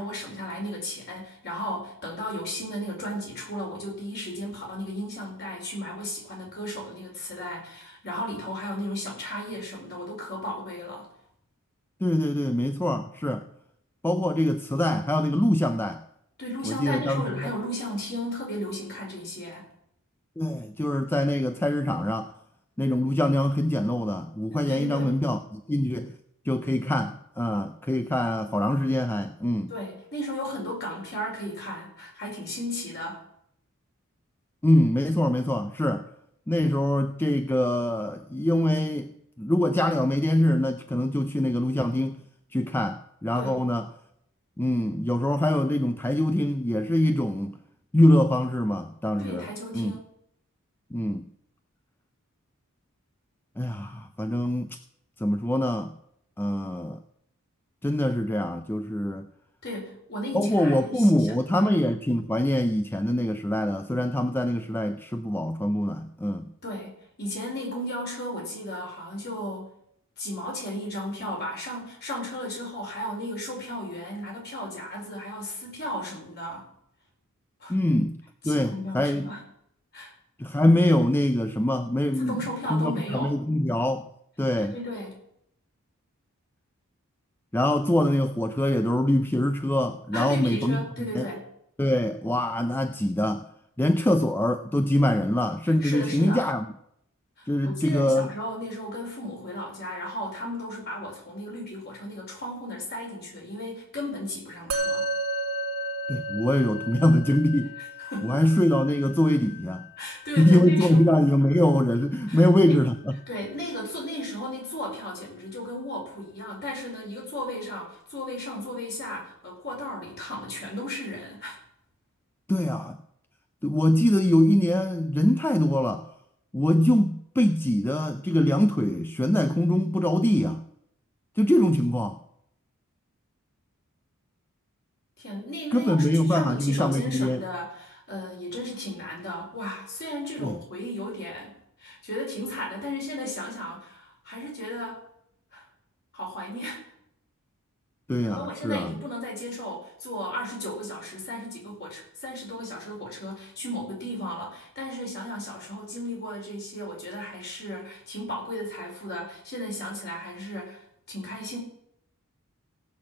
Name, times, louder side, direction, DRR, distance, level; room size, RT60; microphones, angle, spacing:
voice 1, 0.0-11.1 16.4-19.7 24.7-25.2 29.7-33.2 43.4-43.6 49.2-50.1 59.6-61.3 61.5-61.8 66.6-69.7 70.2-76.6 77.6-77.8 78.4-79.4 79.9-80.1 82.2-83.4 84.6-85.2 90.1-91.5 95.8-96.4 97.4-105.1 108.0-108.4 110.0-111.0 112.3-112.8 113.3-121.6 135.2-141.5 141.8-145.0 145.5-145.6 146.1-146.8 148.2-161.6, left 1 dB, 50° left, -1 dB, 5.0 m, -35 dB
voice 2, 12.0-13.5 14.0-16.0 16.7-17.5 20.4-22.3 22.8-26.1 26.5-29.7 34.6-36.1 36.5-39.1 39.4-42.2 42.5-43.9 44.6-47.6 47.9-49.4 49.7-49.9 50.9-51.2 53.6-54.8 55.2-55.9 56.4-57.0 57.8-59.3 60.3-66.5 77.7-78.2 78.4-79.3 80.4-82.4 82.7-84.1 84.4-84.7 87.5-90.8 91.1-91.3 91.8-93.5 93.8-96.7 97.5-98.3 106.1-107.7 108.2-109.8 110.4-113.2 122.5-123.0 123.6-126.1 126.5-130.6 131.4-132.2 135.7-137.4 140.4-140.6 148.1-149.0, left 1 dB, 10° left, 8 dB, 0.5 m, -24 dB
Musical instrument, 104.7-114.2, right 1 dB, 70° right, 1.2 m, -35 dB
17.0 x 6.1 x 7.5 m, 0.74 s
head